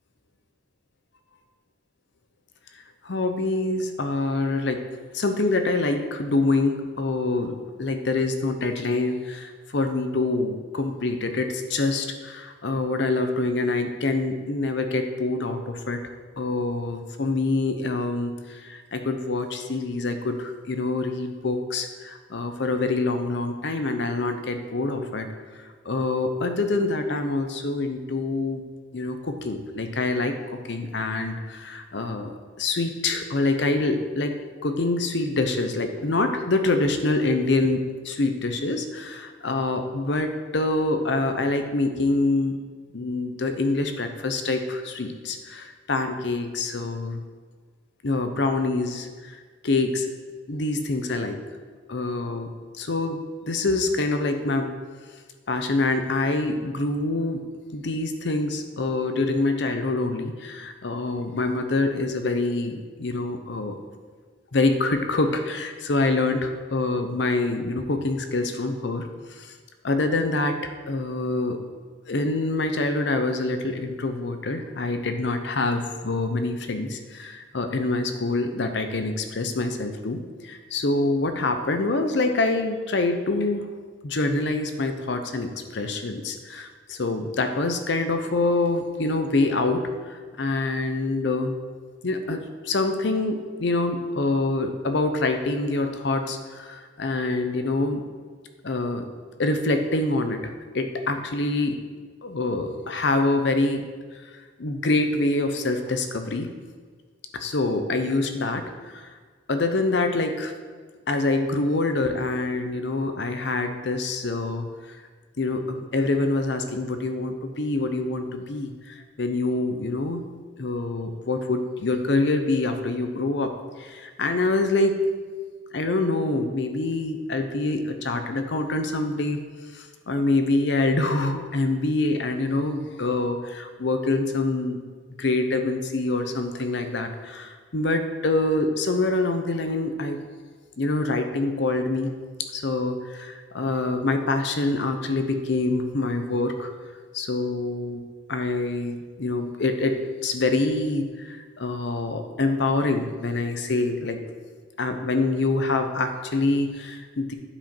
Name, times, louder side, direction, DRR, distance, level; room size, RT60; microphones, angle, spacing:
voice 1, 3.0-4.9 5.1-16.0 16.4-25.3 25.5-28.6 28.9-42.6 42.9-47.2 48.0-50.1 50.5-51.4 51.9-52.5 52.8-54.7 55.5-57.4 57.7-63.8 64.5-69.5 69.8-71.6 72.1-83.7 84.0-91.5 92.0-98.0 98.6-99.1 99.4-101.8 102.2-103.9 104.3-106.5 107.3-109.1 109.5-110.5 111.1-115.0 115.4-120.3 120.6-123.5 123.8-125.0 125.7-129.4 129.7-134.8 135.2-140.2 140.8-142.2 142.5-146.7 147.1-154.2 154.8-157.3, left 2 dB, 65° left, 7 dB, 0.7 m, -26 dB
8.7 x 5.0 x 4.5 m, 1.5 s
head